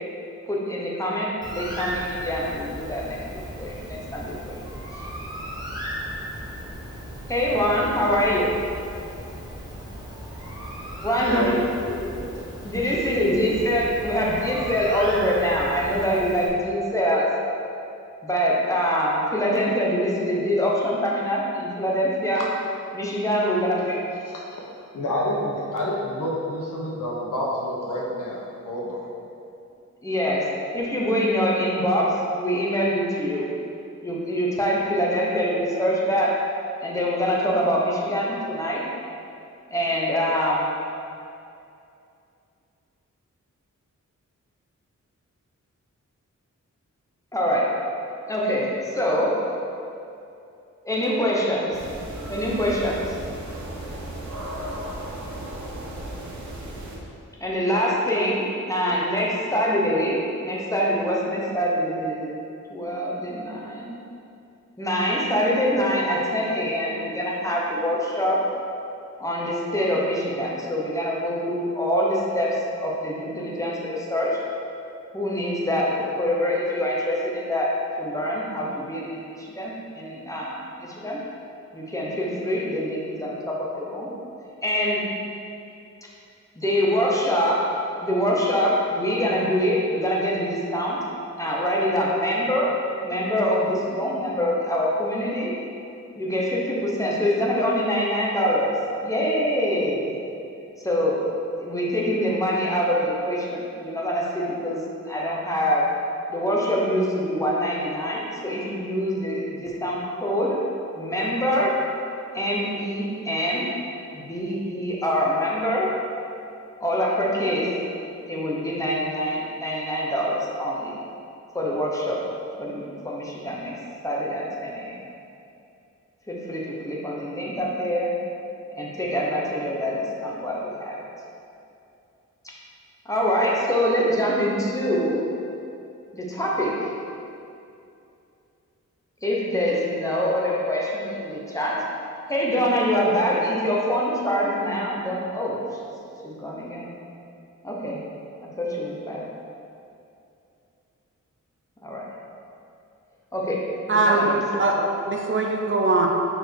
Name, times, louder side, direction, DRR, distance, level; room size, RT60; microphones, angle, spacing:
voice 1, 0.5-4.6 4.9-5.0 7.3-8.5 11.0-11.5 12.6-17.3 18.2-22.4 22.9-24.0 30.0-33.5 34.0-36.4 36.8-38.8 39.7-40.7 47.3-47.8 48.3-49.4 50.8-51.8 52.3-53.2 57.4-62.3 62.7-63.9 64.8-68.4 69.2-74.4 75.1-77.7 78.0-81.2 81.7-84.1 84.6-85.1 86.6-87.7 88.0-91.0 91.4-92.7 93.0-95.5 96.2-100.1 100.8-101.2 101.6-105.9 106.3-110.6 111.0-111.8 112.3-113.7 114.1-115.9 116.8-117.7 118.3-120.9 121.5-122.2 122.6-123.7 124.0-125.0 126.3-128.1 128.7-131.0 132.4-132.5 133.0-135.2 136.1-136.9 139.2-141.8 142.3-145.6 146.2-146.9 147.6-148.0 148.5-149.2 151.8-152.0 153.3-154.4, equal, 10° left, -4 dB, 1.1 m, -24 dB
Bird, 1.4-16.5, equal, 15° right, 1.1 m, -36 dB
voice 2, 11.2-12.3 13.2-13.3 24.9-29.0, left 1 dB, 80° left, -3 dB, 1.1 m, -28 dB
sound 1, 51.7-57.0, right 1 dB, 60° right, 1.1 m, -35 dB
voice 3, 153.9-156.1, right 2 dB, 40° right, 0 dB, 0.6 m, -21 dB
4.8 x 4.6 x 4.7 m, 2.6 s
wide cardioid pair, 95°, 31 cm